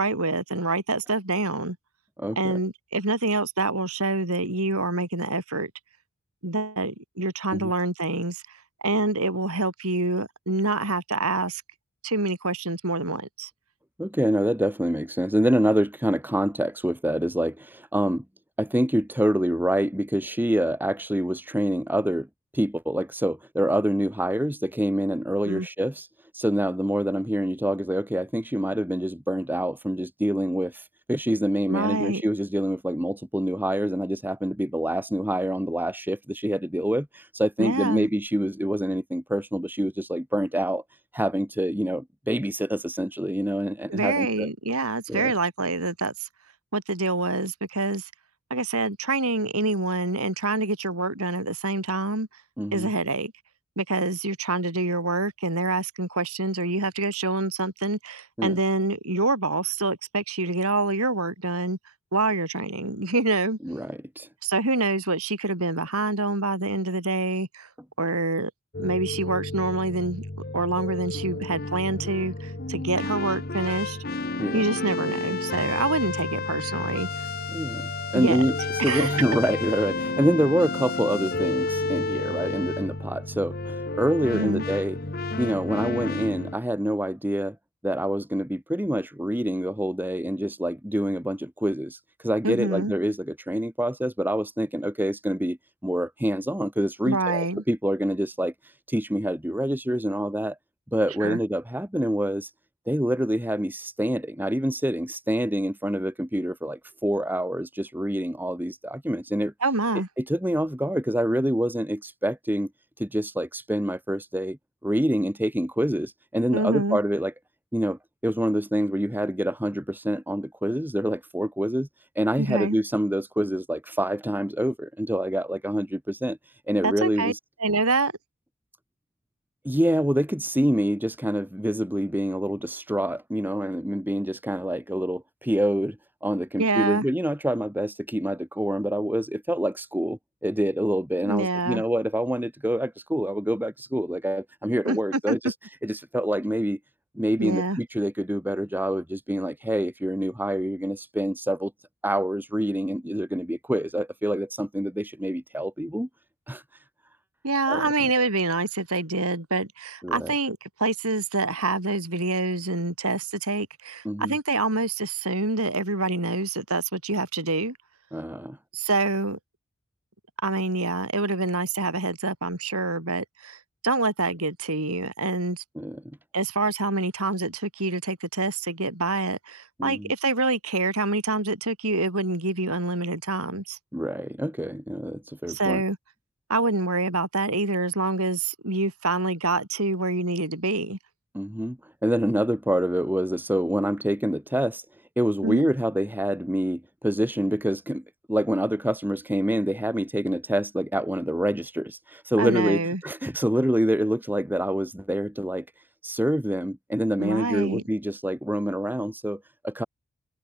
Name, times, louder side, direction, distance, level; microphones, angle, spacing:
voice 1, 0.0-1.8 2.4-5.7 6.4-8.4 8.8-11.6 12.0-13.5 25.5-25.7 31.7-32.2 37.6-38.1 43.9-46.3 46.7-48.1 48.5-52.3 52.7-53.3 53.8-61.8 62.1-63.6 64.4-67.7 68.0-68.5 68.8-70.2 70.5-74.0 74.5-77.1 78.1-78.4 78.8-79.1 84.3-84.6 92.4-92.9 97.0-97.6 101.2-101.4 109.6-110.1 116.5-117.0 122.4-122.8 126.8-127.3 127.6-128.1 136.6-137.1 141.3-141.8 144.8-145.4 147.4-147.8 157.4-167.8 168.7-169.4 170.4-175.6 176.3-183.8 185.5-186.0 186.5-191.0 195.4-195.7 202.4-203.0 207.2-207.8, right 2 dB, 80° right, 5.4 m, -26 dB
voice 2, 2.2-2.6 7.5-7.7 14.0-18.2 18.6-22.3 22.5-26.1 26.3-40.8 41.1-44.5 45.1-45.3 52.6-52.9 58.4-58.6 63.6-64.3 74.4-74.6 77.5-85.0 85.4-87.6 87.8-92.0 92.2-95.6 95.8-98.5 98.9-100.6 100.9-102.5 102.9-109.5 110.2-112.7 113.0-114.6 114.8-117.3 117.7-121.9 122.2-126.4 126.7-127.4 129.6-145.5 145.8-146.8 147.2-151.7 152.0-156.1 156.5-156.6 157.7-158.1 160.0-160.3 164.0-164.4 168.1-168.6 175.8-176.0 179.8-180.1 183.9-185.8 191.3-194.8 195.2-205.7 206.0-209.9, equal, 10° right, 1.9 m, -26 dB
sound 1, 68.7-86.5, left 3 dB, 45° left, 1.4 m, -31 dB
head